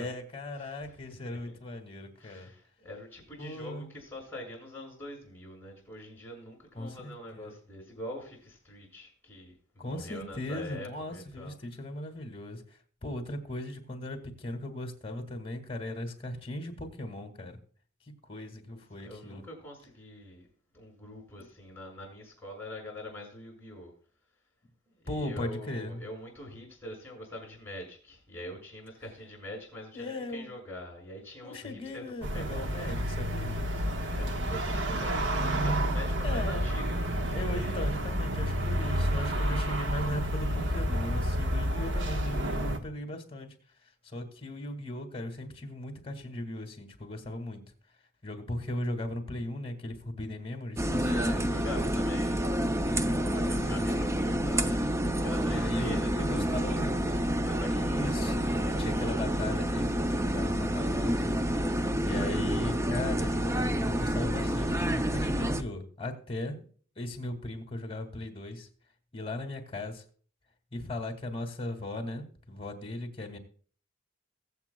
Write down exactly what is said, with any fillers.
É, caraca, isso era muito maneiro, cara. Era o tipo de jogo Pô, que só sairia nos anos dois mil, né? Tipo, hoje em dia nunca que com vão fazer um negócio certeza. desse. Igual o Fifth Street, que Com morreu nessa certeza. época e Nossa, o Vivo tal. Street era maravilhoso. Pô, outra coisa de quando eu era pequeno que eu gostava também, cara, era as cartinhas de Pokémon, cara. Que coisa que foi Eu nunca aquilo. consegui um grupo assim. Na, na minha escola era a galera mais do Yu-Gi-Oh! E Pô, pode eu, crer. eu muito hipster assim, eu gostava de Magic. E aí eu tinha minhas cartinhas de Magic, mas não tinha nem com É, quem eu jogar. E aí tinha não uns cheguei hipster do a pegar o Pokémon. Magic, sabia? Eu gostei do Magic. Mas o Magic é das mais É, antigas, né? eu então, justamente, acho que isso, eu acho que eu cheguei mais na época do Pokémon, assim, o Yu-Gi-Oh! Também, que o Yu-Gi-Oh! Eu peguei bastante. Só que o Yu-Gi-Oh! Cara, eu sempre tive muita cartinha de Yu-Gi-Oh! Assim, tipo, eu gostava muito. Jogo porque eu jogava no Play um, né, aquele Forbidden Memories. Jogava também. Era Aí eu, eu três D, né? gostava muito. Isso. Aí tinha aquela batalha que eles colocavam na batalha. E aí, cara, eu gostava bastante de, de Yu-Gi-Oh! Até esse meu primo que eu jogava Play dois ir lá na minha casa e falar que a nossa avó, né, que a avó dele, que é a minha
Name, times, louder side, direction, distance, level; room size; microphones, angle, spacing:
voice 1, 0.0-2.5 3.4-3.9 6.8-7.5 9.8-12.6 13.0-17.6 18.3-19.4 25.1-26.0 29.9-30.6 31.4-33.7 34.6-35.1 36.2-36.7 37.3-43.5 44.1-47.6 48.2-51.8 52.9-53.9 55.4-57.0 57.7-61.4 61.8-66.6 67.0-68.7 69.1-70.0 70.7-73.4, left 1 dB, 30° left, 2.2 m, -38 dB
voice 2, 0.6-1.6 2.2-11.6 18.7-20.5 20.7-23.9 24.9-33.0 34.1-37.8 51.0-54.9 55.2-59.3, left 1 dB, 10° left, 6.8 m, -45 dB
sound 1, 32.2-42.8, equal, 65° right, 1.3 m, -30 dB
sound 2, 50.8-65.6, equal, 15° right, 0.6 m, -29 dB
22.5 x 8.1 x 2.3 m
head